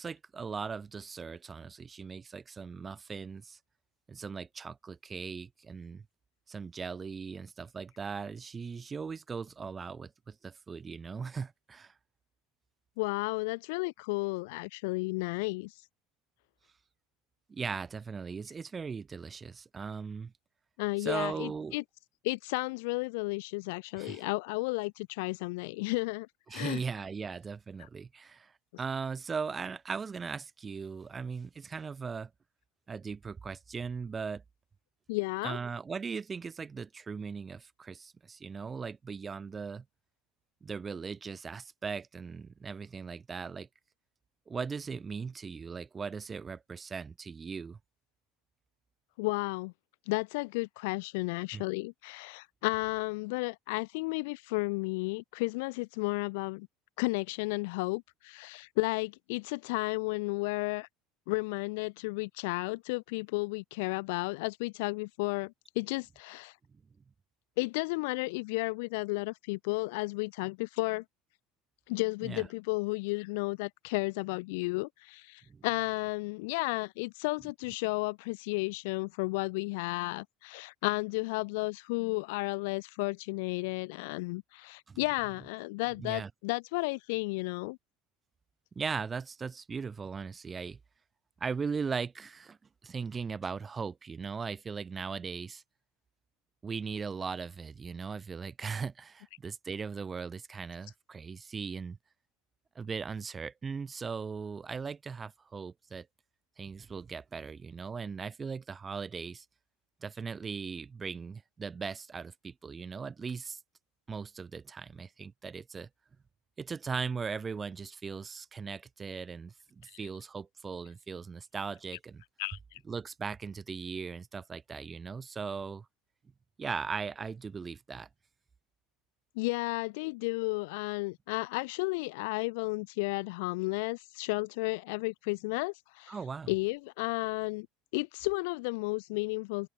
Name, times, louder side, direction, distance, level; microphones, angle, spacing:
voice 1, 0.0-3.6 4.1-6.0 6.5-11.9 17.5-20.3 21.0-21.8 23.9-24.2 26.5-32.3 32.9-34.4 35.4-39.8 40.6-43.7 44.5-47.8 51.5-51.6 72.2-72.5 75.5-75.6 84.9-85.0 86.0-86.3 88.7-90.8 91.4-95.6 96.6-102.0 102.7-106.1 106.6-109.4 110.0-113.6 114.1-115.9 116.6-122.2 122.9-125.8 126.6-128.1 136.1-136.5, right 5 dB, 15° right, 1.7 m, -38 dB
voice 2, 13.0-15.7 20.8-21.8 22.2-26.8 35.1-35.6 49.2-49.7 50.1-56.7 57.0-60.9 61.3-66.5 67.6-71.0 71.9-87.8 119.9-120.0 122.4-122.8 129.3-136.2 136.5-137.7 137.9-139.7, left 26 dB, 70° left, 0.6 m, -33 dB
cardioid pair, 175°, 0 cm